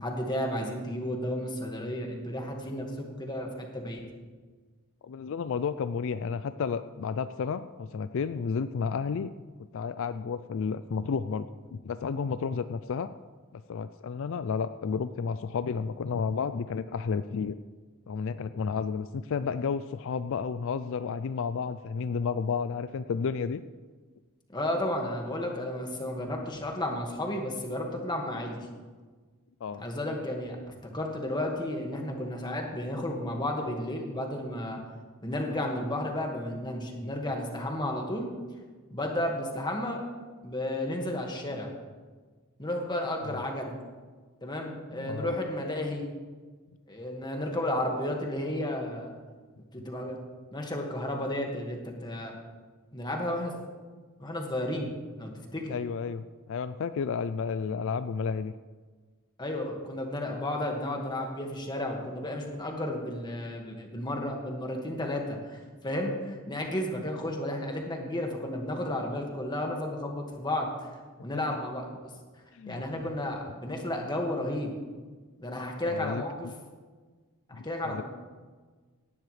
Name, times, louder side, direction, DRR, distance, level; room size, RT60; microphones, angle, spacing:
voice 1, 0.0-4.0 24.5-28.6 29.8-30.6 30.9-34.8 35.2-38.3 38.9-40.0 40.4-41.7 42.6-43.7 44.4-46.0 46.9-49.2 49.7-50.2 50.5-52.4 52.9-53.5 54.2-54.9 55.2-55.7 59.4-70.7 71.2-71.9 72.7-74.7 75.4-76.5 77.5-78.0, left 1 dB, 20° left, 1 dB, 1.8 m, -32 dB
voice 2, 5.0-9.3 9.7-13.1 13.5-17.6 18.1-23.6 29.6-29.8 43.3-43.4 44.9-45.3 55.7-58.5 71.3-71.4 72.5-72.8 75.8-76.5 77.5-78.0, left 5 dB, 60° left, 12 dB, 0.4 m, -32 dB
18.0 x 12.0 x 3.3 m, 1.4 s
head